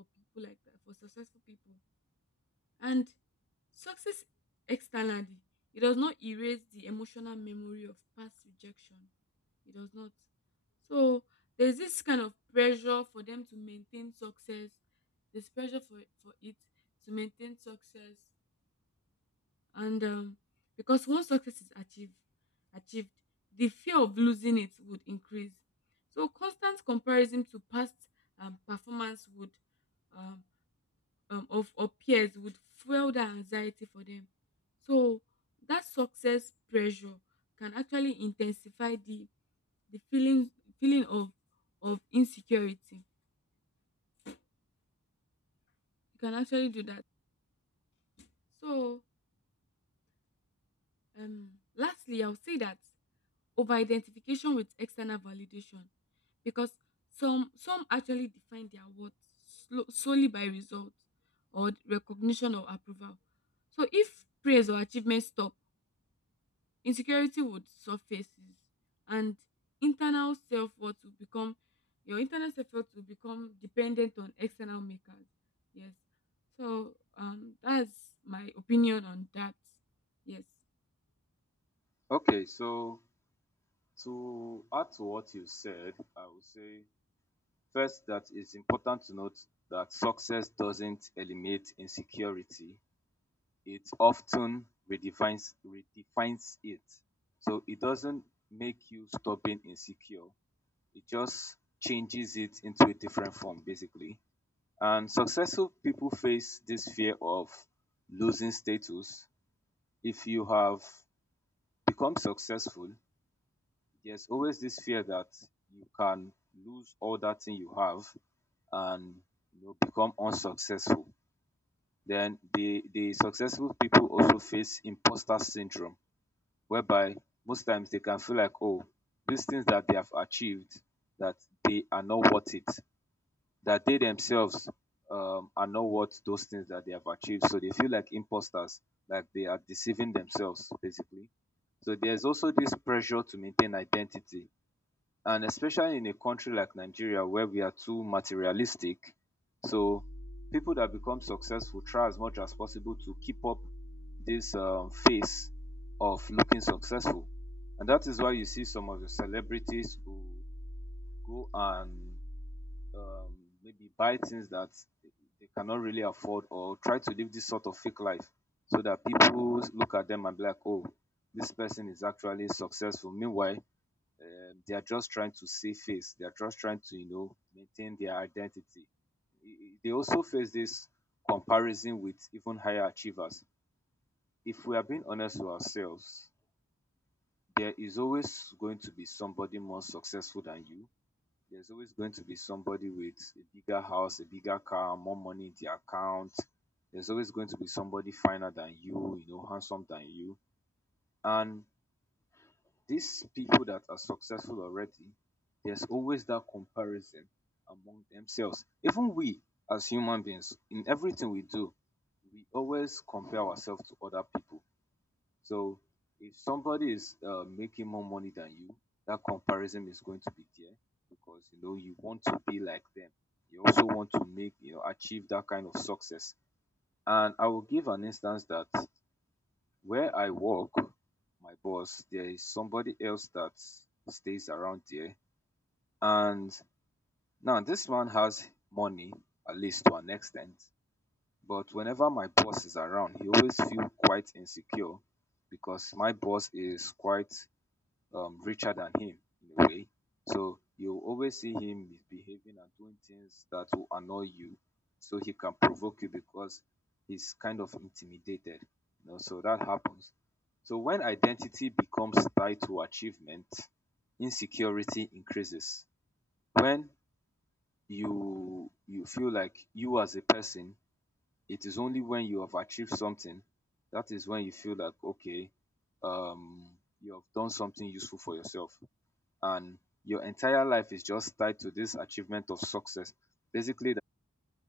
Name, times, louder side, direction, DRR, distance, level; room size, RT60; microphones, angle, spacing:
voice 1, 3.8-4.2 4.7-5.4 5.7-8.3 8.6-8.7 9.7-10.1 10.9-11.2 11.6-14.7 15.3-16.0 16.4-16.5 17.1-18.1 19.7-20.3 20.9-21.4 21.8-22.1 22.9-23.1 23.6-25.5 26.2-27.4 27.7-27.9 28.4-29.5 30.1-30.4 31.3-32.5 32.9-34.3 34.9-35.2 35.7-36.5 36.7-37.2 37.6-39.3 40.1-40.5 40.8-41.3 41.8-43.0 44.3-44.4 46.2-47.0 48.6-49.0 51.2-52.8 53.6-55.8 56.6-56.7 57.2-59.1 59.7-60.9 61.5-63.2 63.8-64.1 64.4-65.5 66.8-68.5 69.1-69.4 69.8-71.5 72.1-75.2 75.8-75.9 76.6-77.9 78.3-79.5 80.3-80.4, left 2 dB, 50° left, 2.6 m, -32 dB
voice 2, 82.1-83.0 84.0-86.8 87.7-89.4 89.7-92.7 93.7-95.8 96.2-96.8 97.4-98.2 98.5-100.3 101.1-101.5 101.8-104.1 104.8-107.6 108.1-109.2 110.0-111.0 111.9-112.9 114.0-118.1 118.7-119.2 119.5-121.0 122.1-125.9 126.7-127.2 127.5-128.9 129.3-130.8 131.2-131.3 131.6-132.8 133.6-134.7 135.1-138.8 139.1-141.3 141.9-144.5 145.2-149.1 149.6-150.0 150.5-153.7 154.3-155.5 156.0-157.2 157.8-160.4 161.3-162.2 162.9-164.7 165.6-168.3 168.7-170.9 171.3-173.6 174.2-178.5 178.8-178.9 179.4-180.9 181.2-183.4 184.5-186.3 187.6-190.9 191.5-196.4 196.9-200.3 201.2-201.6 202.9-205.1 205.6-207.3 207.7-209.4 209.7-211.7 212.3-214.6 215.4-215.8 216.2-218.7 219.1-220.7 221.3-223.1 223.5-226.3 227.1-228.9 229.8-230.9 231.4-233.8 234.1-235.1 236.0-236.6 237.4-240.5 241.5-245.0 245.6-247.4 248.1-249.2 249.4-249.9 250.3-254.6 255.0-256.6 257.1-258.6 259.0-260.1 260.7-263.7 264.2-265.8 266.5-266.9 267.9-270.7 271.5-273.4 273.9-275.5 276.0-278.7 279.4-279.8 280.0-283.1 283.5-284.0, left 1 dB, 15° left, 3.4 m, -33 dB
sound 1, 149.8-163.4, equal, 80° left, 7.3 m, -44 dB
open air
head